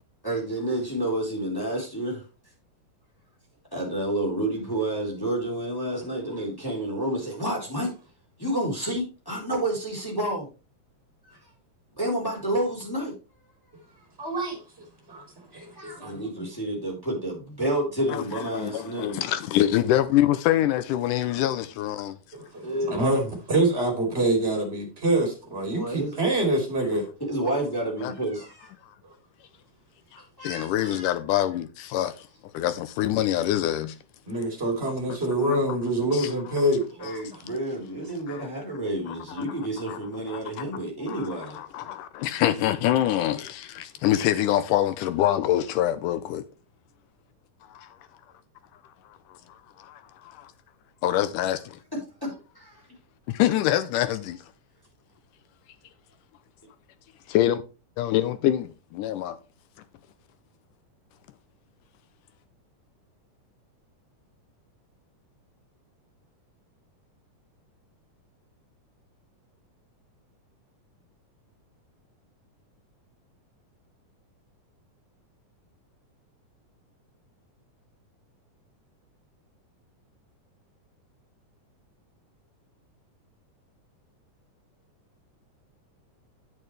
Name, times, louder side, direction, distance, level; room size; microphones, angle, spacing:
voice 1, 0.2-2.2 3.7-7.9 8.4-10.5 11.9-13.1 15.7-19.2 22.6-23.1 25.7-26.2 27.2-28.7 30.4-31.1 37.0-41.6 52.2-52.8, right 1 dB, 5° left, 3.3 m, -30 dB
voice 2, 14.2-14.6 15.1-15.2 15.5-16.4 22.3-27.1 34.3-36.9 38.1-38.2, right 1 dB, 20° right, 2.8 m, -26 dB
voice 3, 18.5-22.2 28.0-28.1 30.4-32.3 32.5-34.0 35.4-35.8 36.1-36.3 37.0-37.2 38.3-38.5 39.1-39.2 39.9-40.0 40.3-40.6 41.1-41.3 41.5-46.4 47.7-47.9 49.3-49.4 49.8-50.5 51.0-51.8 53.3-54.4 57.3-57.6 58.0-59.4, left 12 dB, 80° left, 2.1 m, -25 dB
8.8 x 8.5 x 3.2 m
omnidirectional pair, 3.8 m